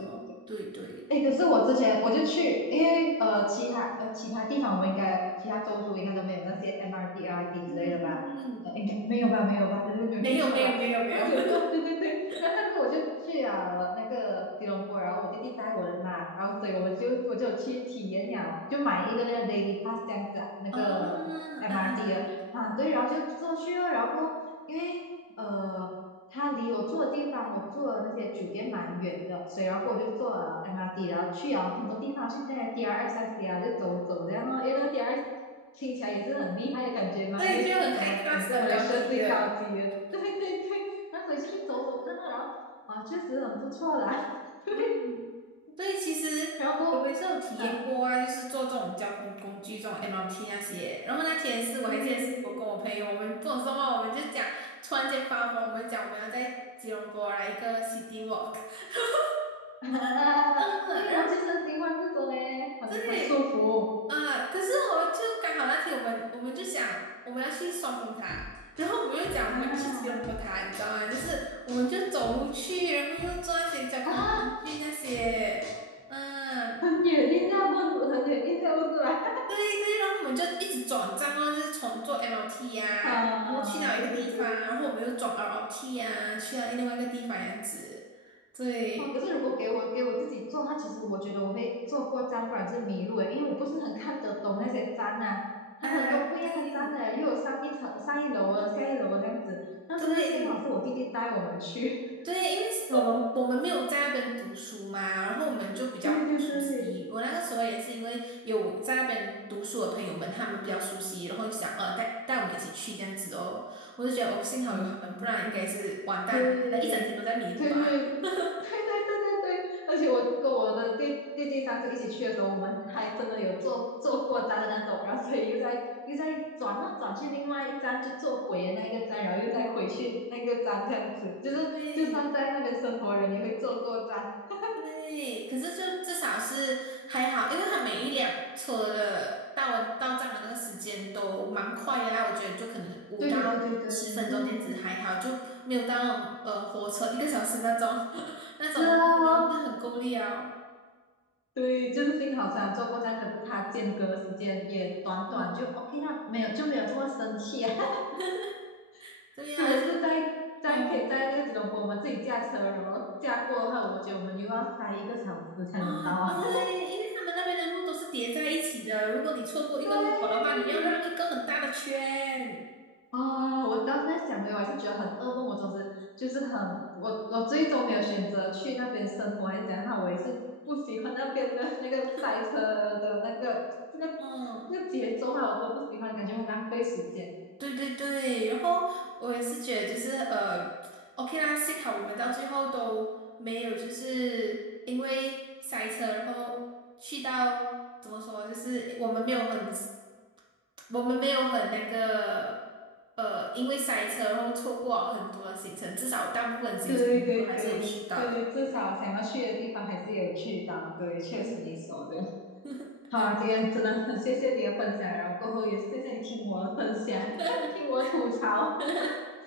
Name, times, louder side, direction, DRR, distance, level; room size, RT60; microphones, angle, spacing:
voice 1, 0.0-1.0 7.7-8.6 10.2-11.6 12.3-12.4 20.7-22.1 37.4-39.4 44.7-45.2 45.8-46.5 46.9-56.5 56.8-59.4 60.0-60.1 60.6-61.3 62.9-63.3 64.1-68.4 68.8-75.7 76.1-76.8 79.5-83.2 83.5-88.0 88.6-89.1 95.8-96.9 100.0-100.5 102.2-118.5 129.5-129.7 131.8-132.2 134.8-143.5 143.9-148.9 149.2-150.5 155.3-155.5 158.1-158.5 159.0-159.7 160.7-161.1 165.8-172.6 182.2-182.3 184.2-184.7 187.6-190.7 191.2-193.1 193.4-194.6 194.9-195.4 195.7-196.6 197.0-197.6 198.0-199.8 200.9-202.6 203.2-208.4 208.6-208.7 211.4-211.8 212.6-212.9 213.2-213.3 217.4-217.7 218.0-218.1 218.8-219.1, right 2 dB, 20° right, -1 dB, 0.3 m, -32 dB
voice 2, 1.1-8.2 8.6-10.7 11.1-21.2 21.6-24.3 24.7-25.0 25.4-25.9 26.3-35.2 35.8-37.6 38.0-40.8 41.1-42.5 42.9-44.2 44.7-45.0 46.6-47.0 47.6-47.8 51.9-52.6 59.8-60.7 60.9-63.9 69.5-70.2 74.1-74.4 76.5-79.4 83.0-84.5 89.0-95.4 95.8-99.6 99.9-102.0 102.9-103.1 106.0-106.9 114.7-115.7 116.3-117.1 117.6-118.1 118.6-125.8 126.1-131.7 132.0-134.7 143.2-144.9 148.8-149.7 151.6-158.0 159.6-160.3 160.6-166.7 169.8-171.0 173.1-175.8 176.2-180.4 180.7-183.6 183.9-184.2 184.7-187.3 206.9-207.8 208.2-212.3 213.1-218.7 219.0-219.1, left 1 dB, 60° left, 0 dB, 0.6 m, -30 dB
sound 1, 68.3-76.1, equal, 60° right, 0.7 m, -43 dB
2.9 x 2.8 x 4.1 m, 1.4 s
head